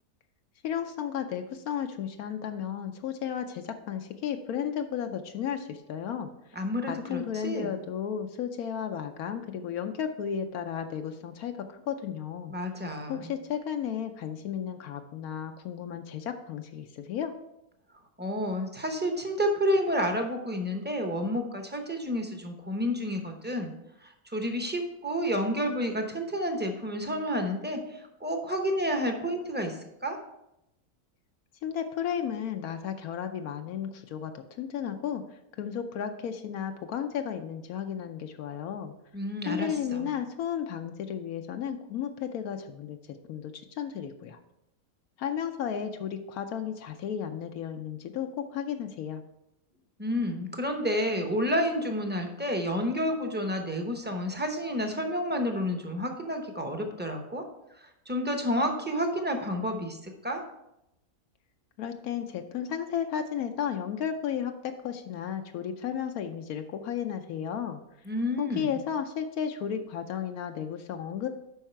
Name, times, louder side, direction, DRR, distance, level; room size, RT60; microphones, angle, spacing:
voice 1, 0.6-6.6 6.9-12.6 13.1-17.3 31.6-35.2 35.6-38.9 39.4-44.4 45.2-49.2 61.8-67.8 68.4-71.3, left 8 dB, 80° left, 6 dB, 1.1 m, -33 dB
voice 2, 6.5-7.7 12.5-13.3 18.2-23.7 24.0-29.8 30.0-30.2 39.1-40.0 50.0-57.5 58.1-60.4 68.1-68.7, equal, 10° right, 4 dB, 0.7 m, -30 dB
8.2 x 5.5 x 4.5 m, 0.85 s
omnidirectional pair, 1.5 m